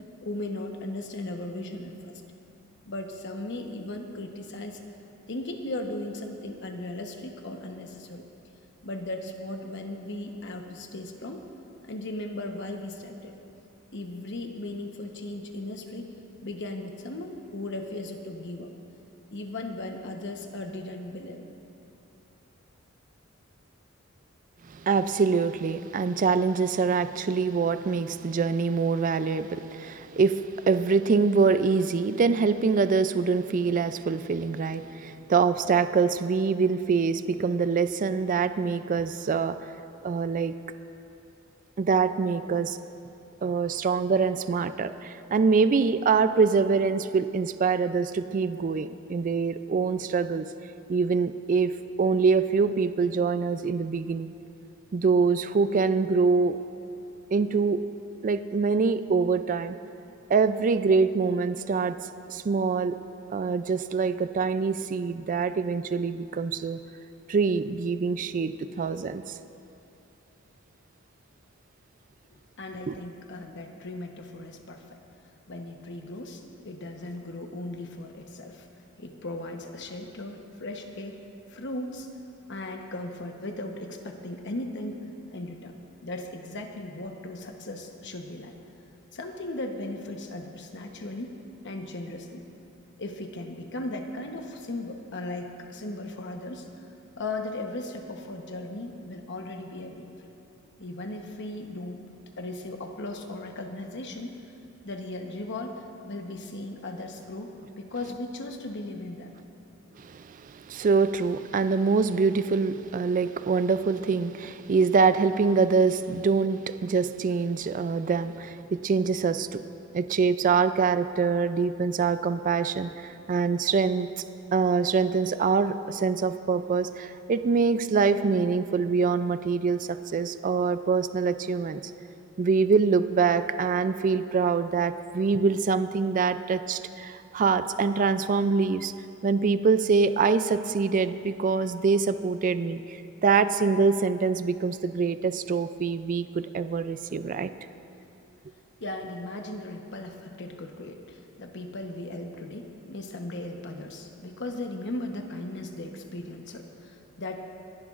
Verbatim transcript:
who may not understand our vision at first. But some may even criticize, thinking we are doing something unrealistic or unnecessary. But that's what when we have to stay strong and remember why we started. Every meaningful change in history began with someone who refused to give up, even when others uh, didn't believe. Absolutely, and challenges are actually what makes the journey more valuable. If everything were easy, then helping others wouldn't feel as fulfilling, right? The obstacles we will face become the lesson that make us uh, uh, like that make us uh, stronger and smarter. And maybe our perseverance will inspire others to keep going in their own struggles, even if only a few people join us in the beginning. Those who can grow into like many over time. Every great moment starts small, uh, just like a tiny seed that eventually becomes a tree giving shade to thousands. And I think uh, that tree metaphor is perfect. When a tree grows, it doesn't grow only for itself. It provides a shelter, fresh air, fruits, and comfort without expecting anything in return. That's exactly what true success should be like. Something that benefits others naturally and generously. If we can become that kind of symbol, uh, like symbol for others, uh, that every step of our journey will already be a gift. Even if we don't receive applause or recognition, the real reward will be seeing others grow because we choose to believe in them. So true. And the most beautiful, uh, like wonderful thing is that helping others don't just change uh, them, it changes us too. It shapes our character, deepens our compassion, and strength, uh, strengthens our sense of purpose. It makes life meaningful beyond material success or personal achievements. We will look back and feel proud that we built something that touched hearts and transformed lives. When people say, I succeeded because they supported me, that single sentence becomes the greatest trophy we could ever receive, right? Yeah, and imagine the ripple effect it could create. The people we help today may someday help others because they remember the kindness they experienced. That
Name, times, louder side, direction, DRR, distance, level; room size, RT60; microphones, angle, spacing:
voice 1, 0.2-2.1 2.8-4.8 5.3-8.2 8.8-11.4 11.8-13.3 13.9-16.1 16.4-18.7 19.3-21.5 72.3-75.0 75.5-78.7 79.0-81.2 81.5-82.1 82.5-85.0 85.3-85.7 86.0-88.5 89.1-91.3 91.6-92.4 93.0-96.7 97.2-100.3 100.8-102.0 102.4-104.3 104.8-109.3 148.2-148.3 148.8-157.4, left 2 dB, 60° left, 4 dB, 1.1 m, -37 dB
voice 2, 24.7-39.6 40.0-40.5 41.8-42.8 43.4-50.5 50.9-51.7 52.0-54.3 54.9-56.6 57.3-57.8 58.2-59.8 60.3-62.0 62.3-63.0 63.3-66.8 67.3-69.3 72.9-73.0 110.0-119.6 119.9-124.1 124.5-131.8 132.4-138.9 139.2-147.5, right 5 dB, 40° right, 12 dB, 0.3 m, -24 dB
25.0 x 11.0 x 2.5 m, 2.7 s
head